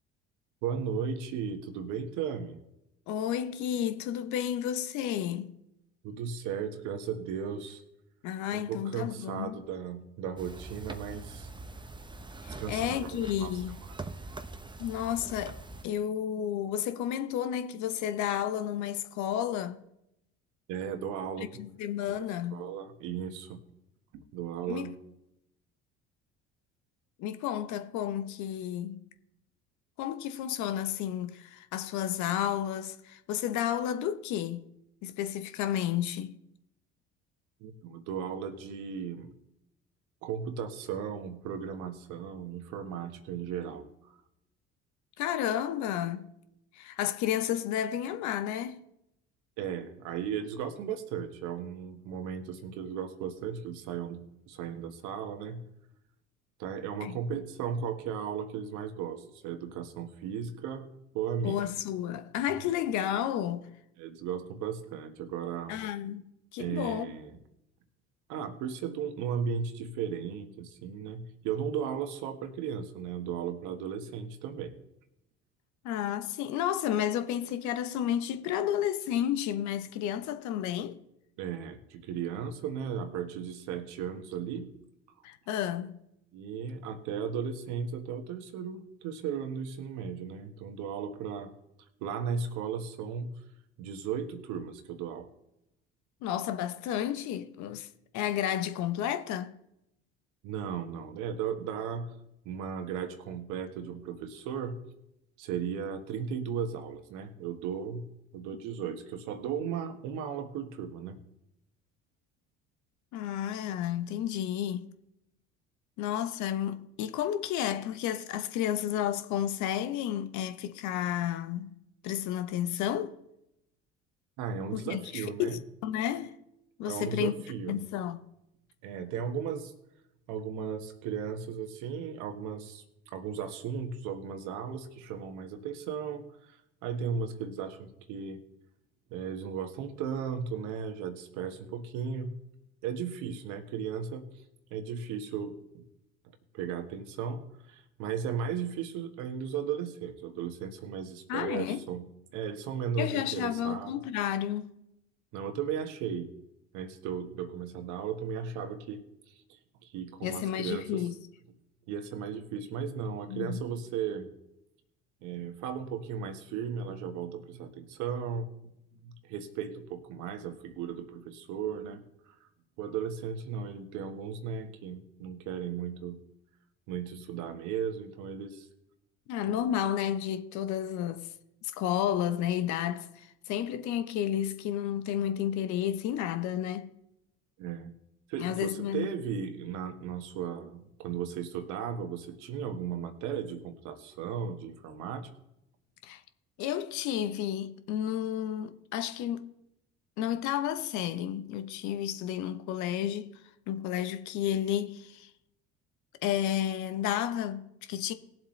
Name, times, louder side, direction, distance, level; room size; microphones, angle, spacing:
voice 1, 0.6-2.6 6.0-7.8 8.5-11.5 12.6-13.5 20.7-21.5 22.1-22.2 22.5-23.6 24.1-25.0 37.6-39.3 40.2-43.9 49.6-55.7 56.6-61.7 64.0-65.8 66.6-67.4 68.3-74.7 81.4-84.7 86.3-91.5 92.0-93.4 93.8-95.3 100.4-102.2 102.4-104.8 105.4-111.2 124.4-125.6 126.9-127.8 128.8-129.7 130.3-136.2 136.8-138.4 139.1-142.4 142.8-144.3 144.7-145.8 146.5-154.0 155.3-156.3 156.7-159.0 159.3-159.4 159.8-161.0 161.9-164.3 165.2-168.5 169.0-172.0 172.8-176.2 176.9-178.7 179.5-179.6 187.6-187.9 188.3-195.3, right 7 dB, 65° right, 1.6 m, -36 dB
voice 2, 3.1-5.5 8.2-9.6 12.4-13.8 14.8-19.8 21.6-22.6 24.7-24.9 27.2-29.0 30.0-34.7 35.0-36.3 45.2-46.3 46.7-48.8 57.0-57.2 61.4-63.7 65.7-66.2 66.5-67.1 75.8-81.0 85.2-86.0 96.2-97.9 98.1-99.5 113.1-114.9 116.0-121.7 122.0-123.1 124.7-126.4 126.8-127.3 127.7-128.2 151.3-151.8 153.0-154.8 160.2-161.1 163.3-163.6 179.3-181.3 181.6-186.9 188.4-189.1 196.0-196.2 196.6-199.5 200.2-203.3 203.7-205.3 206.2-208.1, left 10 dB, 60° left, 1.0 m, -31 dB
sound 1, 10.4-15.8, right 2 dB, 15° right, 0.9 m, -43 dB
19.5 x 7.6 x 3.3 m
hypercardioid pair, 60°, 32 cm